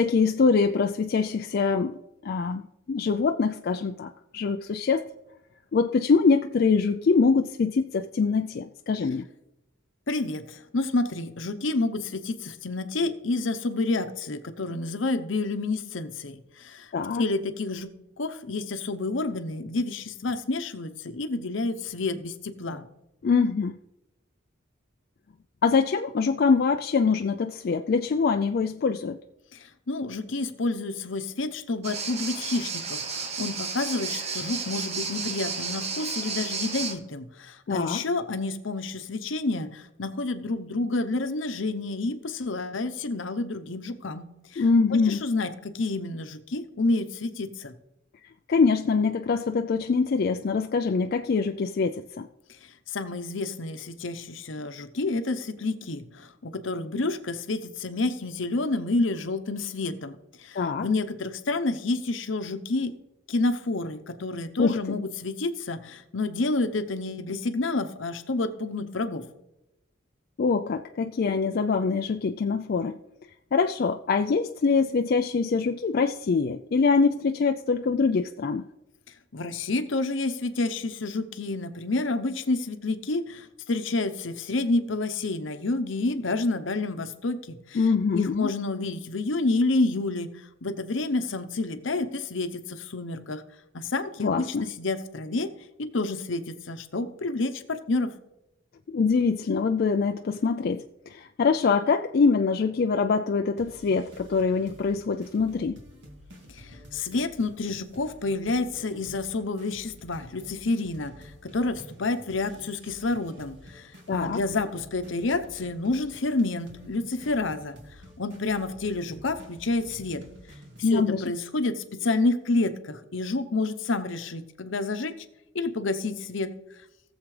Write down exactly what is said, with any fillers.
Такие истории про светящихся, а, животных, скажем так, живых существ. Вот почему некоторые жуки могут светиться в темноте? Скажи мне. Привет. Ну смотри, жуки могут светиться в темноте из-за особой реакции, которую называют биолюминесценцией. В теле Так. таких жуков есть особые органы, где вещества смешиваются и выделяют свет без тепла. Мгм. А зачем жукам вообще нужен этот свет? Для чего они его используют? Ну, жуки используют свой свет, чтобы отпугивать хищников. Он показывает, что жук может быть неприятным на вкус или даже ядовитым. А Так. еще они с помощью свечения находят друг друга для размножения и посылают сигналы другим жукам. Мгм. Хочешь узнать, какие именно жуки умеют светиться? Конечно, мне как раз вот это очень интересно. Расскажи мне, какие жуки светятся? Самые известные светящиеся жуки– это светляки, у которых брюшко светится мягким зеленым или желтым светом. В Так. некоторых странах есть еще жуки-кинофоры, которые Ух тоже ты. могут светиться, но делают это не для сигналов, а чтобы отпугнуть врагов. О, как! Какие они забавные жуки-кинофоры. Хорошо, а есть ли светящиеся жуки в России? Или они встречаются только в других странах? В России тоже есть светящиеся жуки. Например, обычные светляки встречаются и в средней полосе, и на юге, и даже на Дальнем Востоке. Их Мгм. можно увидеть в июне или июле. В это время самцы летают и светятся в сумерках, а самки обычно Классно. сидят в траве и тоже светятся, чтобы привлечь партнеров. Удивительно, вот бы на это посмотреть. Хорошо, а как именно жуки вырабатывают этот свет, который у них происходит внутри? Свет внутри жуков появляется из-за особого вещества– люциферина, которое вступает в реакцию с кислородом. А для Так. запуска этой реакции нужен фермент– люцифераза. Он прямо в теле жука включает свет. Все это Надо же. происходит в специальных клетках, и жук может сам решить, когда зажечь или погасить свет.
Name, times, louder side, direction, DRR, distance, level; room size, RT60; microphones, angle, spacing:
voice 1, 0.0-5.0 5.7-9.2 16.9-17.2 23.2-23.8 25.6-29.2 37.7-38.0 44.6-45.2 48.5-52.3 60.6-60.9 64.6-65.0 70.4-72.9 73.5-78.7 87.7-88.5 94.2-94.7 98.9-105.8 114.1-114.4 120.8-121.2, left 4 dB, 50° left, 6 dB, 0.4 m, -24 dB
voice 2, 10.1-16.9 17.1-22.8 29.9-44.6 44.9-47.7 52.9-62.9 63.3-69.2 79.3-87.8 88.1-90.3 90.6-93.4 93.7-95.5 95.8-98.1 106.6-111.1 111.4-117.8 118.2-120.2 120.8-125.1 125.5-126.5, left 2 dB, 70° left, 9 dB, 0.8 m, -29 dB
sound 1, 31.8-36.9, right 5 dB, 35° right, 0.9 m, -32 dB
sound 2, 103.6-121.0, equal, 65° right, 2.2 m, -49 dB
18.0 x 7.2 x 3.3 m, 0.92 s
head